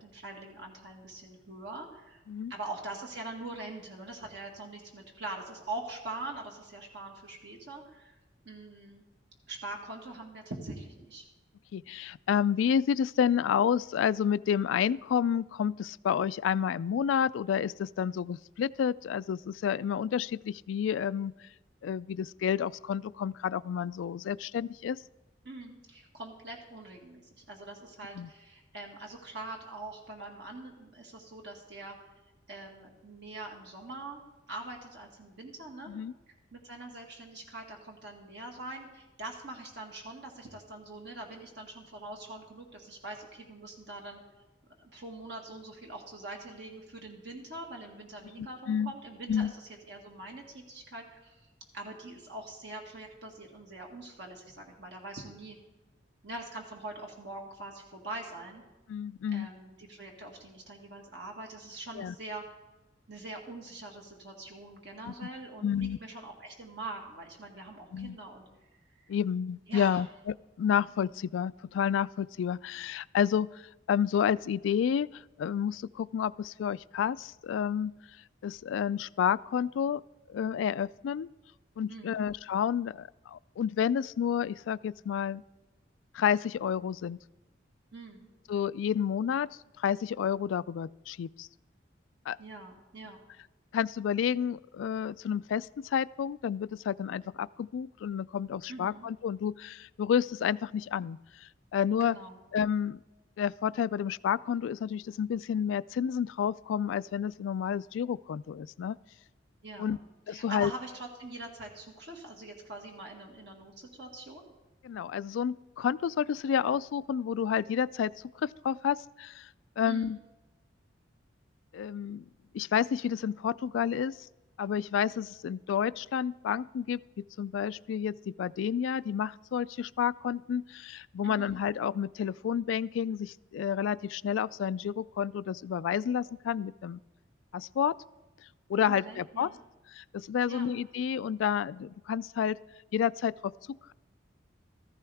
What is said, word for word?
den Freiwilligenanteil ein bisschen höher. Mhm. Aber auch das ist ja dann nur Rente. Ne? Das hat ja jetzt noch nichts mit, klar, das ist auch Sparen, aber es ist ja Sparen für später. Mhm. Sparkonto haben wir tatsächlich nicht. Okay. Ähm, wie sieht es denn aus, also mit dem Einkommen, kommt es bei euch einmal im Monat oder ist es dann so gesplittet? Also es ist ja immer unterschiedlich, wie, ähm, äh, wie das Geld aufs Konto kommt, gerade auch wenn man so selbstständig ist. Mhm. Komplett unregelmäßig. Also das ist halt, ähm, also gerade auch bei meinem Mann ist das so, dass der ähm, mehr im Sommer arbeitet als im Winter, ne? Mhm. Mit seiner Selbstständigkeit, da kommt dann mehr rein. Das mache ich dann schon, dass ich das dann so, ne, da bin ich dann schon vorausschauend genug, dass ich weiß, okay, wir müssen da dann pro Monat so und so viel auch zur Seite legen für den Winter, weil im Winter weniger rumkommt. Im Winter ist das jetzt eher so meine Tätigkeit, aber die ist auch sehr projektbasiert und sehr unzuverlässig, sage ich mal. Da weißt du nie, ja, das kann von heute auf morgen quasi vorbei sein. Mhm. Ähm, die Projekte, auf denen ich da jeweils arbeite, das ist schon ja. sehr eine sehr unsichere Situation generell und mhm. liegt mir schon auch echt im Magen, weil ich meine, wir haben auch Kinder und eben, ja, ja nachvollziehbar, total nachvollziehbar. Also ähm, so als Idee äh, musst du gucken, ob es für euch passt, ähm, das äh, ein Sparkonto äh, eröffnen und mhm. äh, schauen, und wenn es nur, ich sage jetzt mal, dreißig Euro sind, mhm. so jeden Monat dreißig Euro darüber schiebst. Ja, ja. Kannst du überlegen, äh, zu einem festen Zeitpunkt, dann wird es halt dann einfach abgebucht und dann kommt aufs Sparkonto und du berührst es einfach nicht an. Äh, nur genau. ähm, der Vorteil bei dem Sparkonto ist natürlich, dass ein bisschen mehr Zinsen draufkommen, als wenn es ein normales Girokonto ist, ne? Ja. Und dass du halt Aber habe ich trotzdem jederzeit Zugriff, also jetzt quasi mal in, einem, in einer Notsituation? Genau, also so ein Konto solltest du dir aussuchen, wo du halt jederzeit Zugriff drauf hast. Ähm, Ich weiß nicht, wie das in Portugal ist, aber ich weiß, dass es in Deutschland Banken gibt, wie zum Beispiel jetzt die Badenia, die macht solche Sparkonten, wo man dann halt auch mit Telefonbanking sich äh, relativ schnell auf sein Girokonto das überweisen lassen kann mit einem Passwort oder halt per Post. Das wäre so eine Idee und da du kannst halt jederzeit drauf zugreifen.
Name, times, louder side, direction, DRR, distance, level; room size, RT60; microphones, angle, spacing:
voice 1, 0.0-2.2 2.5-8.2 8.4-9.0 9.5-11.2 25.4-32.0 32.5-34.2 34.5-35.9 36.5-44.2 44.8-55.6 56.2-58.6 59.3-62.4 63.1-68.5 69.0-69.1 69.7-70.1 81.9-82.3 87.9-88.3 92.4-93.2 98.7-99.1 102.0-102.4 109.6-110.0 110.3-114.5 119.8-120.1 131.2-131.6 138.9-139.6 140.5-140.7, right 2 dB, 65° right, 0 dB, 1.8 m, -43 dB
voice 2, 11.7-21.3 21.8-25.0 28.2-28.3 35.9-36.1 48.4-48.9 49.3-49.5 58.9-59.5 61.9-62.1 65.1-65.2 65.6-66.0 67.9-68.2 69.1-73.6 73.9-77.9 78.4-80.0 80.3-81.3 81.8-85.4 86.1-87.2 88.5-89.5 89.8-91.5 92.3-92.4 93.7-101.2 101.7-102.2 102.5-103.0 103.4-109.0 109.8-110.0 110.3-110.7 114.8-118.1 118.4-119.5 119.8-120.2 121.7-122.3 122.5-124.3 124.6-127.0 127.4-137.0 137.5-137.9 138.7-139.5 139.9-142.6 142.9-143.3, left 8 dB, 90° left, 20 dB, 0.3 m, -30 dB
15.0 x 14.0 x 3.5 m, 1.1 s
head